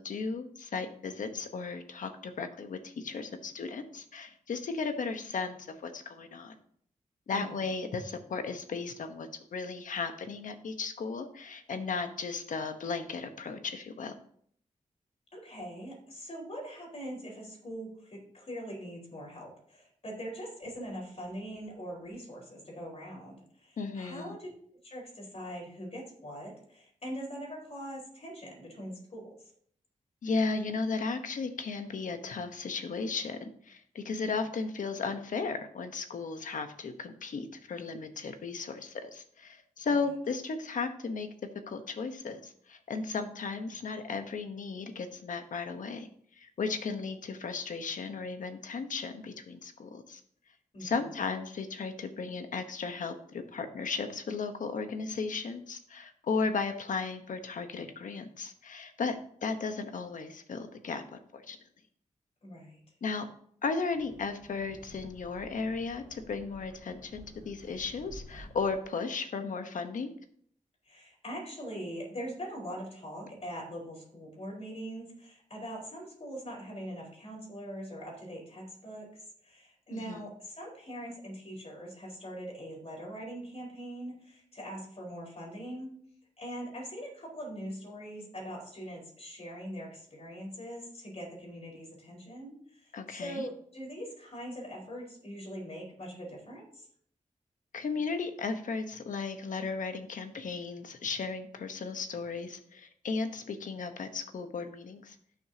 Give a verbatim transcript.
do site visits or talk directly with teachers and students just to get a better sense of what's going on. That Hmm. way, the support is based on what's really happening at each school and not just a blanket approach, if you will. Okay, so what happens if a school c- clearly needs more help, but there just isn't enough funding or resources to go around? hmm How do districts decide who gets what, and does that ever cause tension between schools? Yeah, you know, that actually can be a tough situation because it often feels unfair when schools have to compete for limited resources. So, Right. districts have to make difficult choices, and sometimes not every need gets met right away, which can lead to frustration or even tension between schools. Hmm. Sometimes they try to bring in extra help through partnerships with local organizations or by applying for targeted grants, but that doesn't always fill the gap, unfortunately. Right. Now, are there any efforts in your area to bring more attention to these issues or push for more funding? Actually, there's been a lot of talk at local school board meetings about some schools not having enough counselors or up-to-date textbooks. hmm Now, some parents and teachers have started a letter writing campaign to ask for more funding. And I've seen a couple of news stories about students sharing their experiences to get the community's attention. Okay. So, do these kinds of efforts usually make much of a difference? Community efforts like letter writing campaigns, sharing personal stories, and speaking up at school board meetings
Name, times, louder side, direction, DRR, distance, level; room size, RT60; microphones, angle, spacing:
voice 1, 0.0-6.5 7.3-14.1 23.8-24.4 30.2-41.3 41.7-46.1 46.4-50.2 50.8-61.6 63.0-63.3 63.6-70.1 79.9-80.2 92.9-93.5 97.7-105.2, left 4 dB, 85° left, 7 dB, 1.1 m, -35 dB
voice 2, 15.3-24.5 24.8-29.3 34.0-34.1 50.7-51.1 62.4-62.8 70.8-85.9 86.4-96.9, equal, 50° left, -1 dB, 4.4 m, -42 dB
Wind, 63.8-68.9, equal, 5° left, 4.1 m, -52 dB
17.0 x 6.4 x 2.9 m, 0.62 s
wide cardioid pair, 95°, 13 cm